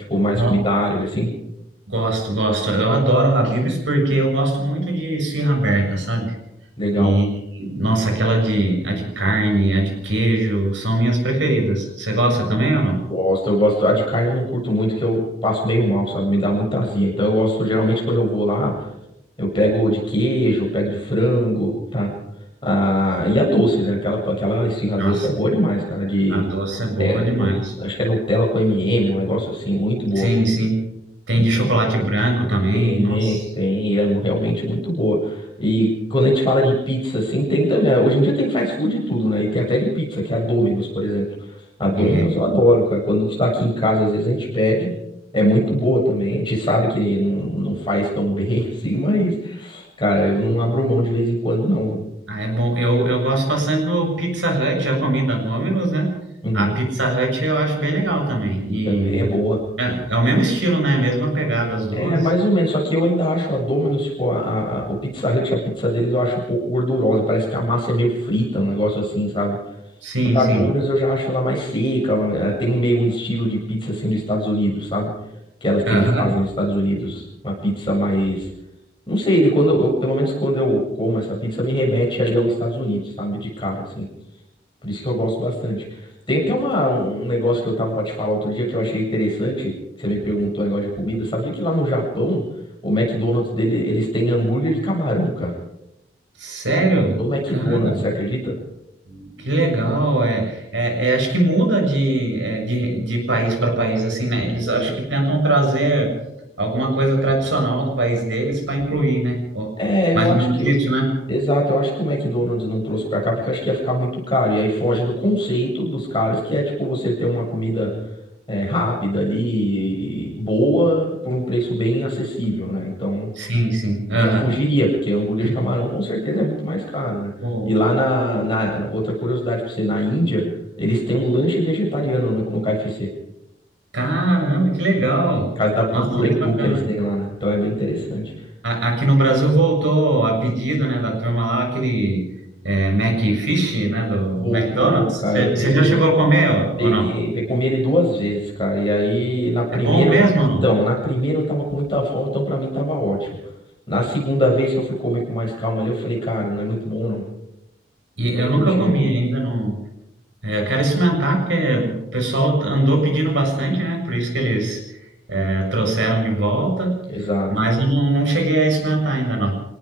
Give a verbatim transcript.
Tipo, mais unitário, assim. Gosto, gosto. Eu adoro Habib's porque eu gosto muito de esfirra aberta, sabe? Legal. E, nossa, aquela de, a de carne, a de queijo, são minhas preferidas. Você gosta também ou não? Gosto, eu gosto. A de carne eu não curto muito, que eu passo meio mal, sabe? Me dá muita azia. Então eu gosto, geralmente, quando eu vou lá, eu pego de queijo, eu pego de frango, tá? Ah, e a doce, né? Aquela, aquela esfirra doce é Nossa, boa demais, cara. a De, doce é boa é, demais. acho que é Nutella com M e M, um negócio assim, muito boa. Sim, sim. Tem de chocolate branco também, Tem, nossa. tem, é realmente muito boa. E quando a gente fala de pizza, assim, tem também. Hoje em dia tem fast food e tudo, né? E tem até de pizza, que é a Domino's, por exemplo. A Domino's eu É, adoro, cara. Quando a gente está aqui em casa, às vezes a gente pede. É muito boa também. A gente sabe que não, não faz tão bem assim, mas, cara, eu não abro mão de vez em quando, não. ah, é bom. Eu, eu gosto bastante do Pizza Hut, a comida Domino's, né? A Uhum. Pizza Hut eu acho bem legal também. Também é E boa. é, é o mesmo estilo, né? A mesma pegada as É, duas. mais ou menos, só que eu ainda acho a Domino's, tipo, a, a, a- o Pizza Hut, a pizza deles eu acho um pouco gordurosa, parece que a massa é meio frita, um negócio assim, sabe? Sim, A Domino's sim. eu já acho ela mais seca, ela, ela tem meio um estilo de pizza assim dos Estados Unidos, sabe? Que elas que eles fazem nos Aham. Estados Unidos, uma pizza mais, não sei, quando eu, pelo menos quando eu como essa pizza me remete ali aos Estados Unidos, sabe? De cara, assim. Por isso que eu gosto bastante. Tem até uma, um negócio que eu tava pra te falar outro dia que eu achei interessante. Você me perguntou negócio de comida. Sabia que lá no Japão, o McDonald's dele, eles têm hambúrguer de camarão, cara? No Sério? McDonald's, você Cara, acredita? que legal. É, é, é, acho que muda de, é, de, de país para país, assim, né? Eles acho que tentam trazer alguma coisa tradicional do país deles para incluir, né? Ó, É, eu mais ou acho menos isso, que. né? Exato, eu acho que o McDonald's não trouxe pra cá porque eu acho que ia ficar muito caro. E aí foge do conceito dos caras, que é tipo você ter uma comida é, rápida ali, boa, por um preço bem acessível, né? Então. Sim, sim. Então Aham. fugiria, porque hambúrguer de camarão com certeza é muito mais caro, né? E lá Oh, na, na- outra curiosidade pra você, na Índia, eles têm um lanche vegetariano no, no K F C. caramba, que Por legal. causa da Nossa, cultura muito hindu que eles bacana. têm lá, né? Então é bem interessante. A- Aqui no Brasil voltou a pedido, né, da turma lá, aquele é, Mac Fish, né, do Voltou, McDonald's. cara, eu Você já chegou peguei, a comer ó, ou não? peguei, eu comi ele duas vezes, cara. E aí, na É bom primeira, mesmo ou então, não? na primeira eu tava com muita fome, então pra mim tava ótimo. Na segunda vez que eu fui comer com mais calma ali, eu falei, cara, não é muito bom, não. E Não eu nunca curti, comi não. ainda, não. É, eu quero experimentar, porque o pessoal andou pedindo bastante, né, por isso que eles é, trouxeram de volta, Exato. mas eu não, não cheguei a experimentar ainda, não.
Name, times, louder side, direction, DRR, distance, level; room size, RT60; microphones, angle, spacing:
voice 1, 0.1-1.3 6.8-7.2 13.1-18.9 19.4-22.1 22.6-26.4 27.0-27.5 27.8-30.3 31.6-31.7 32.7-41.2 41.8-44.9 45.3-52.0 56.4-56.7 58.8-59.6 61.9-69.6 70.2-75.1 75.6-78.5 79.1-84.0 84.8-86.0 86.3-89.7 90.0-92.4 92.8-95.5 97.2-98.5 104.6-104.9 109.8-110.7 111.3-117.9 118.5-123.3 124.1-127.3 127.6-130.4 130.8-133.1 135.0-135.2 135.6-138.3 144.4-145.9 146.8-153.3 153.9-157.2 158.3-159.1 167.1-167.5, equal, 25° left, -1 dB, 7.4 m, -21 dB
voice 2, 1.9-6.3 7.0-7.3 7.6-13.1 25.0-25.3 26.3-27.7 30.1-30.8 31.3-33.4 41.9-42.2 52.3-56.1 56.5-59.3 59.8-62.3 70.0-70.7 75.9-76.3 96.4-97.2 97.5-98.0 99.1-106.1 106.6-109.7 110.1-111.2 123.4-124.5 125.4-125.5 127.4-127.7 133.9-135.5 135.9-136.8 138.6-142.3 142.6-147.1 149.7-150.6 158.2-159.8 160.4-164.8 165.3-169.6, right 1 dB, 90° right, 2 dB, 6.9 m, -20 dB
27.0 x 18.5 x 5.2 m, 0.85 s
head